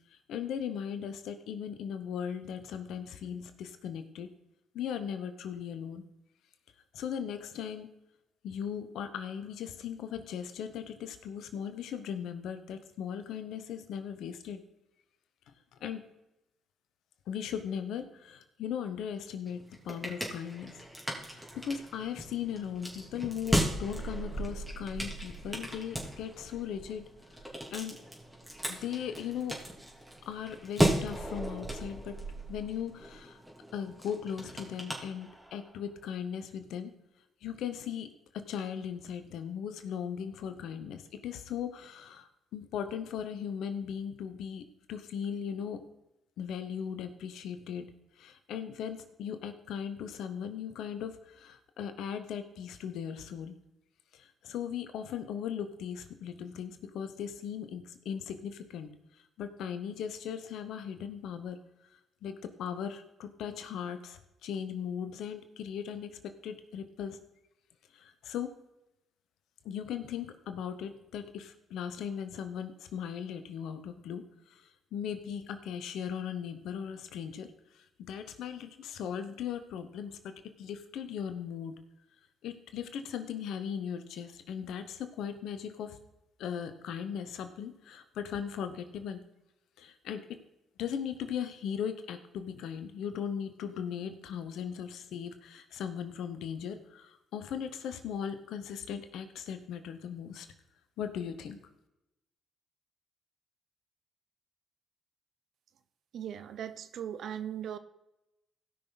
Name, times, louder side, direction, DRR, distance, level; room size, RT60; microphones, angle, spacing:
voice 1, 0.3-4.3 4.7-6.0 6.9-7.9 8.4-14.6 15.8-16.0 17.3-20.8 21.2-27.0 27.4-28.0 28.7-29.6 30.3-32.2 32.5-33.4 33.7-36.9 37.4-38.1 38.3-44.6 44.9-45.8 46.4-47.9 48.2-53.6 54.1-58.9 59.4-61.6 62.2-66.1 66.4-67.2 67.9-68.5 69.6-77.5 77.7-81.7 82.4-86.0 86.4-89.2 89.8-90.4 90.8-100.5 101.0-101.6, left 8 dB, 75° left, 10 dB, 1.1 m, -38 dB
sound 1, 19.5-35.7, right 1 dB, 5° right, 3.1 m, -36 dB
voice 2, 106.1-107.8, right 9 dB, 65° right, 12 dB, 0.8 m, -38 dB
17.0 x 6.1 x 4.1 m, 0.93 s
hypercardioid pair, 50°, 0 cm